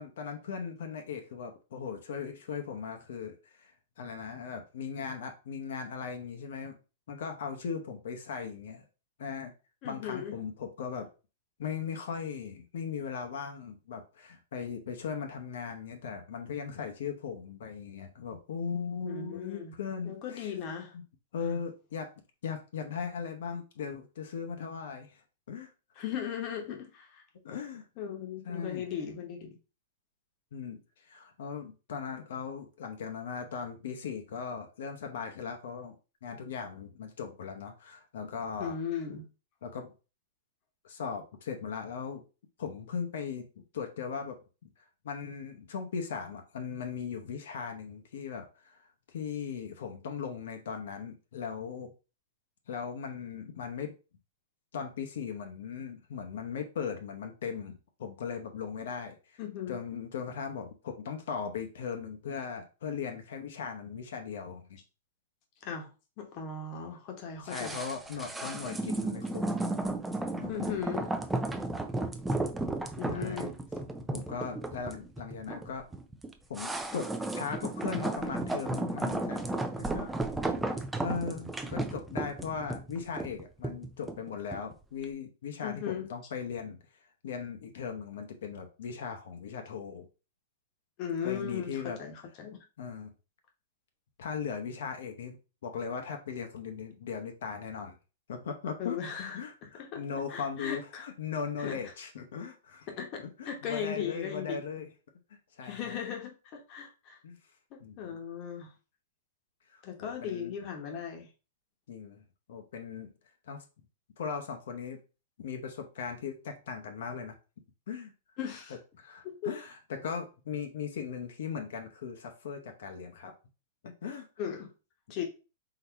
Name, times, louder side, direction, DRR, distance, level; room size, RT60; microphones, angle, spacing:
voice 1, 0.0-6.7 7.1-8.9 9.2-9.5 9.8-11.1 11.6-20.5 21.3-22.1 22.4-25.2 25.5-25.7 27.4-27.9 28.4-28.9 30.5-36.0 36.2-38.7 39.6-39.9 40.8-42.2 42.6-43.5 43.7-51.9 52.7-53.9 54.7-59.4 59.7-64.8 67.4-69.4 70.3-70.7 73.1-73.5 74.0-75.9 76.5-77.1 77.3-79.4 79.8-80.1 81.0-86.8 87.2-90.1 91.2-92.0 92.8-93.1 94.2-95.4 95.6-98.0 98.3-99.0 99.4-102.9 103.4-104.9 105.5-106.0 107.2-107.4 107.8-108.2 109.7-110.5 111.9-113.1 113.5-113.6 114.2-115.0 115.4-117.4 117.9-118.1 119.0-123.3 123.8-124.3, left 6 dB, 75° left, 4 dB, 0.9 m, -38 dB
voice 2, 9.8-10.4 19.0-19.7 20.0-20.9 21.4-21.6 25.9-27.2 28.0-29.6 38.6-39.2 59.4-59.8 65.6-65.9 66.2-67.8 68.1-68.2 70.5-71.1 73.0-73.6 85.6-86.3 91.0-92.6 98.8-101.1 101.6-101.9 103.0-103.1 103.4-104.6 105.6-107.2 107.7-108.7 109.8-111.3 118.4-118.8 119.2-119.6 124.4-124.7 125.1-125.2, left 8 dB, 35° left, 3 dB, 1.0 m, -37 dB
sound 1, 67.5-84.7 85.0-85.1, right 2 dB, 5° right, 0.4 m, -34 dB
3.9 x 2.7 x 4.5 m, 0.32 s
supercardioid pair, 160°, 0 cm